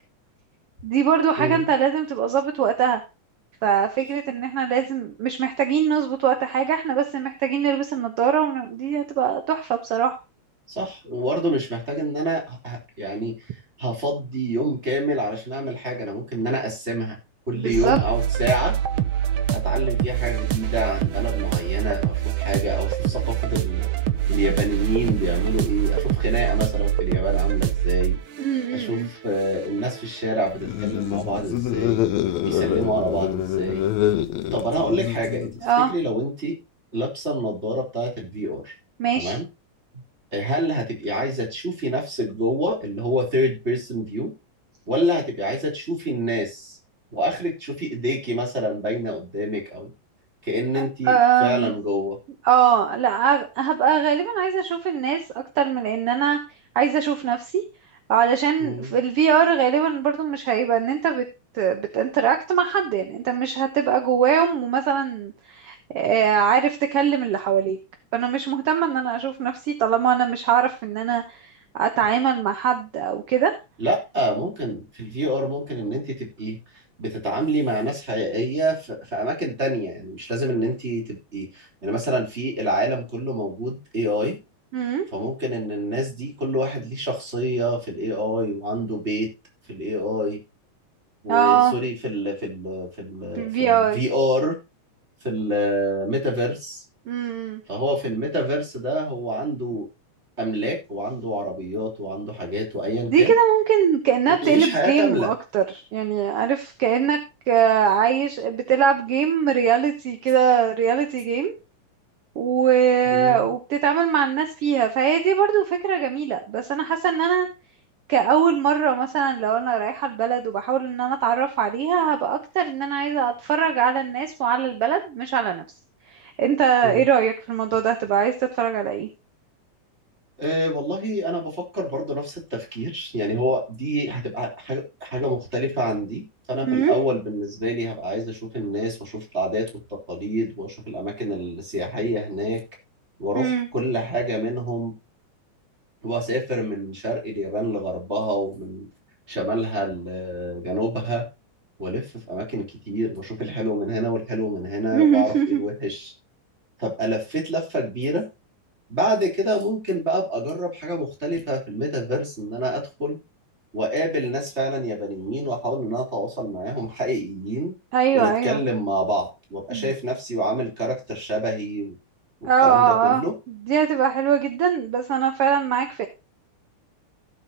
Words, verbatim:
دي برضو حاجة انت مم. لازم تبقى ظابط وقتها. ففكرة ان احنا لازم مش محتاجين نظبط وقت حاجة، احنا بس محتاجين نلبس النضارة، ودي هتبقى تحفة بصراحة. صح، وبرضه مش محتاج ان انا ه- يعني هفضي يوم كامل علشان اعمل حاجه. انا ممكن ان انا اقسمها كل يوم بالظبط. اقعد ساعه اتعلم فيها حاجه جديده عن بلد معينه، او اشوف حاجه، او اشوف ثقافه ال- اليابانيين بيعملوا ايه، اشوف خناقه مثلا في اليابان عامله ازاي، اشوف آه، الناس في الشارع بتتكلم مع بعض ازاي، بيسلموا على بعض ازاي. طب انا هقول لك حاجه، انت اه. تفتكري لو انت لابسه النضاره بتاعت الفي ار، ماشي. تمام، هل هتبقي عايزة تشوفي نفسك جوه اللي هو third person view، ولا هتبقي عايزة تشوفي الناس واخرك تشوفي ايديكي مثلا باينة قدامك، او كأن انت أم... فعلا جوه؟ اه لا، هبقى غالبا عايزة اشوف الناس اكتر من ان انا عايزة اشوف نفسي. علشان في مم. الفي ار غالبا برضو مش هيبقى ان انت بت بتنتراكت مع حد، يعني انت مش هتبقى جواهم ومثلا آه، عارف تكلم اللي حواليك. فانا مش مهتمة ان انا اشوف نفسي طالما انا مش هعرف ان انا اتعامل مع حد او كده. لا، ممكن في الفي ار ممكن ان انت تبقي بتتعاملي مع ناس حقيقية في, في اماكن تانية، يعني مش لازم ان انت تبقي، يعني مثلا في العالم كله موجود اي اي، امم. فممكن ان الناس دي كل واحد ليه شخصية في الاي اي، وعنده بيت في الاي اي، اه. وسوري في ال في ال في في ال في الفي ار. الفي ار، في الميتافيرس. امم. فهو في الميتافيرس ده هو عنده املاك وعنده عربيات وعنده حاجات وايا دي كده كان، ممكن كأنها وبيعيش بتقلب حياة جيم كاملة. اكتر، يعني عارف كأنك آه، عايش بتلعب جيم رياليتي كده، رياليتي جيم و... مم. وبتتعامل مع الناس فيها. فهي دي برضو فكرة جميلة، بس انا حاسة ان انا كأول مرة مثلا لو انا رايحة البلد وبحاول ان انا اتعرف عليها، هبقى اكتر ان انا عايزة اتفرج على الناس وعلى البلد مش على نفسي. انت ايه مم. رأيك في الموضوع ده؟ هتبقى عايز تتفرج على ايه؟ أه والله انا بفكر برضه نفس التفكير، يعني هو دي هتبقى حاجة حاجة مختلفة عن دي. فانا في امم. الاول بالنسبة لي هبقى عايز اشوف الناس، واشوف العادات والتقاليد، واشوف الاماكن السياحية هناك، واروح امم. كل حاجة منهم، وأسافر من شرق اليابان لغربها، ومن شمالها لجنوبها، وألف في أماكن كتير، وأشوف الحلو من هنا والحلو من هنا، وأعرف إيه الوحش. فأبقى لفيت لفة كبيرة. بعد كده ممكن بقى أبقى أجرب حاجة مختلفة في الميتافيرس، إن أنا أدخل وأقابل ناس فعلا يابانيين، وأحاول إن أنا أتواصل معاهم حقيقيين، ايوه ايوه. ونتكلم مع بعض، وأبقى شايف نفسي وعامل كاركتر شبهي اه والكلام ده اه اه، كله. دي هتبقى حلوة جدا، بس انا فعلا معاك في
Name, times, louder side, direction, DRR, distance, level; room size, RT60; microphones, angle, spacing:
voice 1, 0.8-3.0 3.6-10.2 17.5-18.0 28.4-29.1 35.6-35.9 39.0-39.4 50.8-51.7 52.4-55.2 55.6-56.4 56.8-57.6 58.1-61.3 61.5-67.8 68.1-73.6 84.7-85.1 91.3-91.7 93.4-94.0 97.1-97.6 103.1-107.2 107.5-111.5 112.4-117.5 118.1-125.6 126.1-129.1 136.6-136.9 143.3-143.7 154.9-155.6 167.9-168.6 169.7-169.9 172.4-176.1, right 8 dB, 60° right, 8 dB, 1.7 m, -21 dB
voice 2, 1.4-1.7 10.7-13.3 13.8-17.2 17.5-18.7 19.5-23.9 24.3-28.2 28.7-32.0 32.4-33.8 34.5-36.5 36.9-38.7 39.1-39.4 40.3-44.3 44.9-46.8 47.1-49.9 50.4-52.2 58.6-58.9 73.8-84.4 85.1-89.3 89.7-90.4 91.2-94.5 95.2-96.8 97.7-99.9 100.4-103.3 104.4-105.3 113.1-113.5 126.8-127.0 130.4-136.2 136.5-139.7 140.1-142.6 143.2-144.9 146.0-148.9 149.3-151.3 151.8-156.1 156.8-158.2 158.9-163.2 163.7-167.7 168.1-172.0 172.4-173.3, equal, 20° right, 0 dB, 3.9 m, -26 dB
sound 1, 17.7-30.5, right 11 dB, 80° right, 1.1 m, -24 dB
sound 2, 30.5-35.6, left 13 dB, 75° left, 1.8 m, -25 dB
16.5 x 7.3 x 2.9 m, 0.27 s
omnidirectional pair, 3.5 m